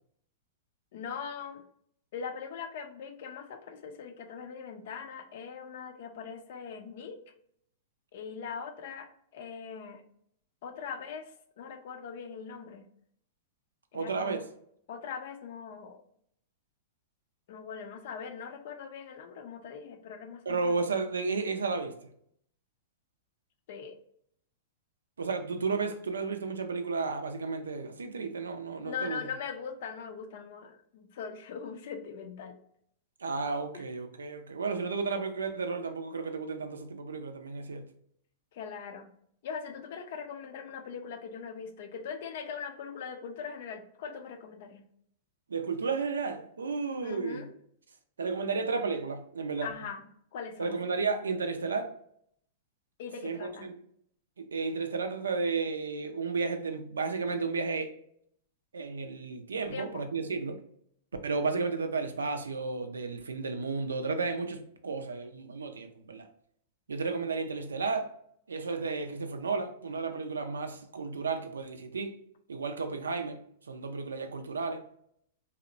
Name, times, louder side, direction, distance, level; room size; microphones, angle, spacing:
voice 1, 0.9-1.6 2.1-7.2 8.1-10.0 10.6-12.8 13.9-14.4 14.9-16.0 17.5-20.7 23.7-24.0 28.8-32.6 33.7-33.8 38.5-39.1 39.4-44.8 47.0-47.5 49.6-50.0 50.3-50.8 53.0-53.7 59.7-60.0, left 6 dB, 60° left, 0.4 m, -41 dB
voice 2, 13.9-14.4 20.5-21.9 25.2-29.2 33.2-37.8 45.5-47.5 48.2-49.7 50.6-51.9 53.2-53.7 54.4-57.9 58.7-60.6 61.2-66.3 66.9-68.1 68.5-72.1 72.5-73.4 73.7-74.8, right 4 dB, 85° right, 0.4 m, -33 dB
2.8 x 2.0 x 2.4 m
hypercardioid pair, 105°, 0 cm